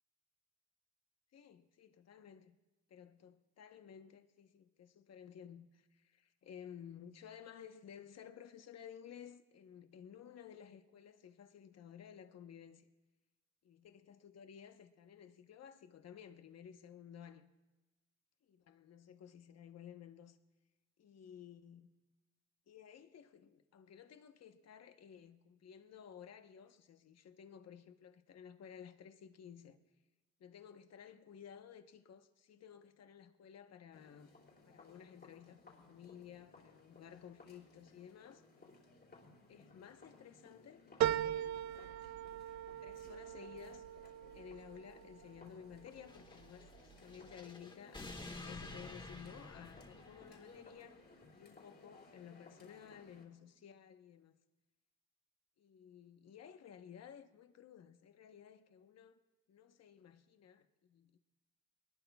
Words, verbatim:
Sí, sí, totalmente, pero totalmente, sí, sí, te súper entiendo. Em, yo además de, de ser profesora de inglés, en, en una de las escuelas soy facilitadora de la convivencia. Y viste que estas tutorías están en el ciclo básico también, primero y segundo año. Y bueno, no sé si será igual en Mendoza. Y, y ahí, te ju- aunque no tengo que estar eh, cumpliendo horarios, o sea, si yo tengo, por ejemplo, que estar en la escuela a las trece y quince, no tengo que estar al cuidado de chicos, sí tengo que estar en la escuela para, para algunas entrevistas con la familia, para abordar conflictos y demás. Es más estresante que estar tres horas seguidas en el aula enseñando mi materia, porque además eso también te habilita a entonces poder decir no a hacer foco en la materia y un poco en lo personal, en lo social y demás. Y, y hay realidades muy crudas, hay realidades que uno no se imagina y,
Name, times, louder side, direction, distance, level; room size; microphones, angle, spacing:
voice 1, 1.3-2.6 2.9-12.9 13.6-17.5 18.5-20.4 21.0-21.9 22.7-29.8 30.4-34.3 34.6-38.4 39.5-40.8 41.2-41.5 41.7-42.0 42.8-44.1 44.3-51.1 51.3-54.4 55.6-59.2 59.5-61.2, left 8 dB, 55° left, 1.1 m, -55 dB
sound 1, 33.9-53.3, left 3 dB, 35° left, 4.4 m, -62 dB
sound 2, 41.0-45.8 46.2-46.9 47.3-47.4, right 12 dB, 65° right, 0.5 m, -39 dB
sound 3, 46.0-50.7, left 2 dB, 15° left, 1.6 m, -51 dB
23.0 x 20.0 x 2.3 m
cardioid pair, 90°, 30 cm